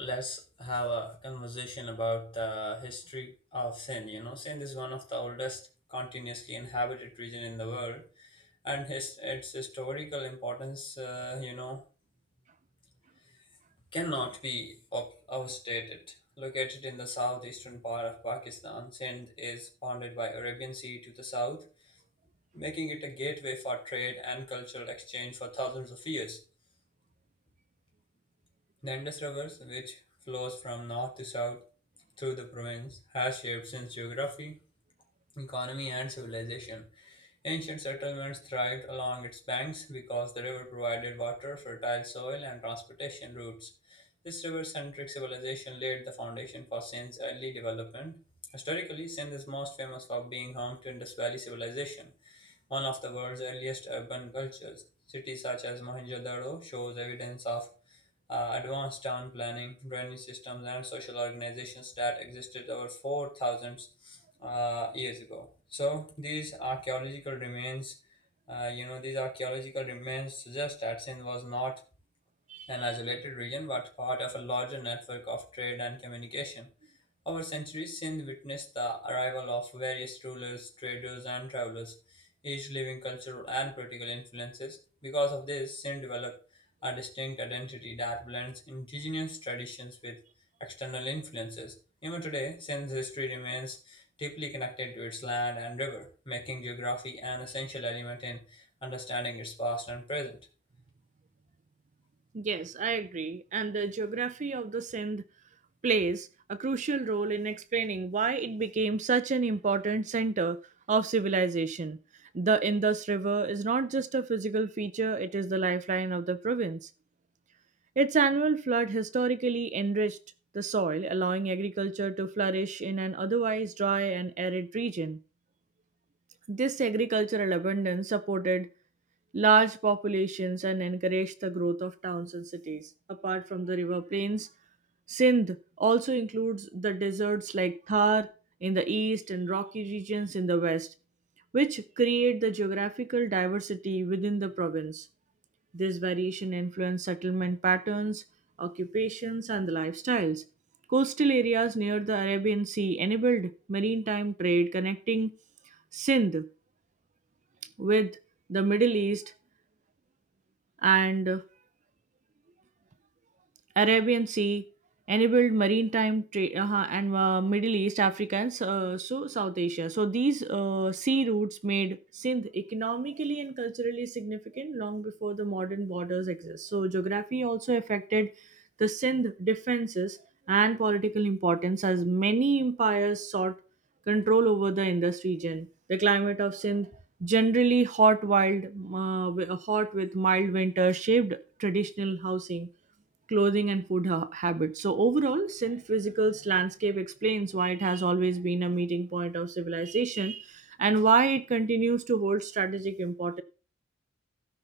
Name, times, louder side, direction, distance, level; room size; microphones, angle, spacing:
voice 1, 0.0-5.6 5.9-11.8 13.9-21.7 22.5-26.4 28.8-30.0 30.3-31.6 32.2-34.5 35.4-48.1 48.5-54.8 55.1-58.0 58.3-67.9 68.5-71.8 72.7-76.7 77.3-84.8 85.0-86.3 86.8-90.2 90.6-91.7 92.0-100.4, equal, 25° left, 3.5 m, -36 dB
voice 2, 102.3-105.2 105.8-110.6 110.9-112.0 112.3-116.9 118.0-120.2 120.5-125.2 126.5-128.7 129.3-134.5 135.1-138.3 138.6-140.9 141.5-145.1 145.7-148.2 148.6-150.4 150.9-155.3 155.9-156.4 157.8-158.2 158.5-159.2 160.8-161.4 163.8-164.6 165.1-178.3 178.8-180.2 180.5-183.6 184.1-186.9 187.2-192.7 193.3-203.4, right 4 dB, 40° right, 0.5 m, -27 dB
16.5 x 5.7 x 4.0 m
head